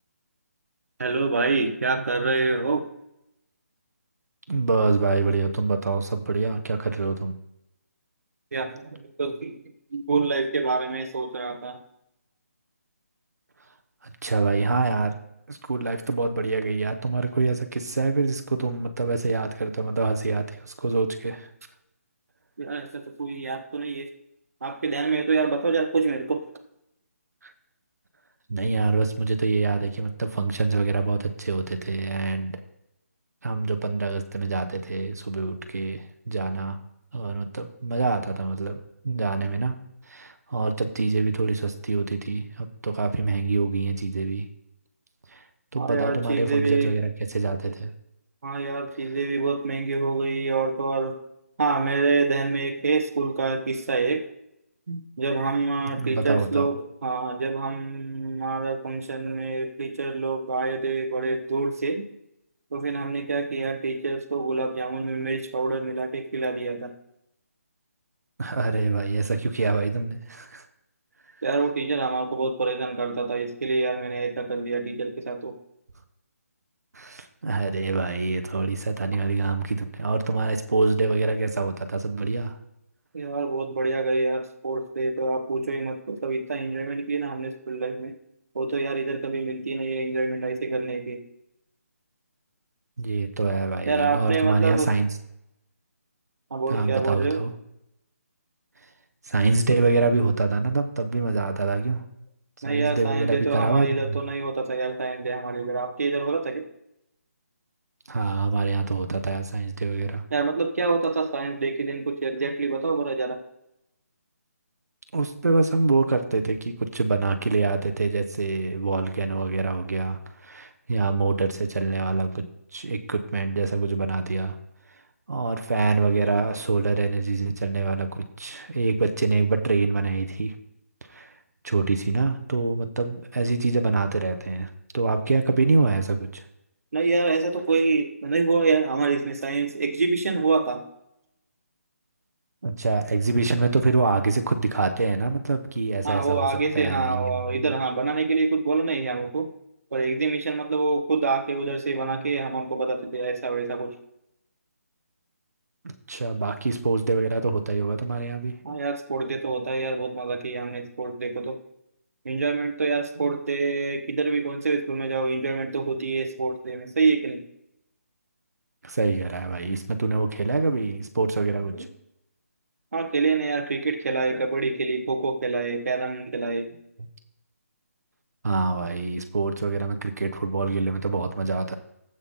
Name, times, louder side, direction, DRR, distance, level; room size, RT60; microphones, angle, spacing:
voice 1, 1.0-2.9 8.5-9.6 9.9-11.8 22.6-24.1 24.6-26.5 45.8-46.9 48.4-51.2 51.6-54.3 54.9-62.1 62.7-66.9 71.4-75.6 83.1-88.1 88.5-91.2 93.8-94.9 96.5-97.4 102.6-106.7 110.3-113.4 136.9-140.9 146.0-149.5 149.9-154.0 158.6-161.6 162.2-167.4 171.7-171.9 172.9-176.8, right 4 dB, 65° right, 7 dB, 1.2 m, -26 dB
voice 2, 4.5-7.3 14.0-15.2 15.5-21.5 27.4-27.5 28.5-32.6 33.4-36.8 37.1-38.8 39.0-39.7 40.1-44.5 45.3-45.4 45.7-47.9 55.8-56.7 68.4-70.6 76.9-82.6 93.0-95.1 96.7-97.5 99.2-102.0 102.6-104.2 108.1-110.2 115.1-122.5 122.7-124.6 125.3-130.5 131.1-131.3 131.6-136.4 142.6-146.5 146.7-147.7 155.8-158.5 168.8-171.9 178.4-181.7, right 3 dB, 90° right, 6 dB, 1.2 m, -25 dB
13.0 x 8.1 x 3.8 m, 0.83 s
hypercardioid pair, 170°, 8 cm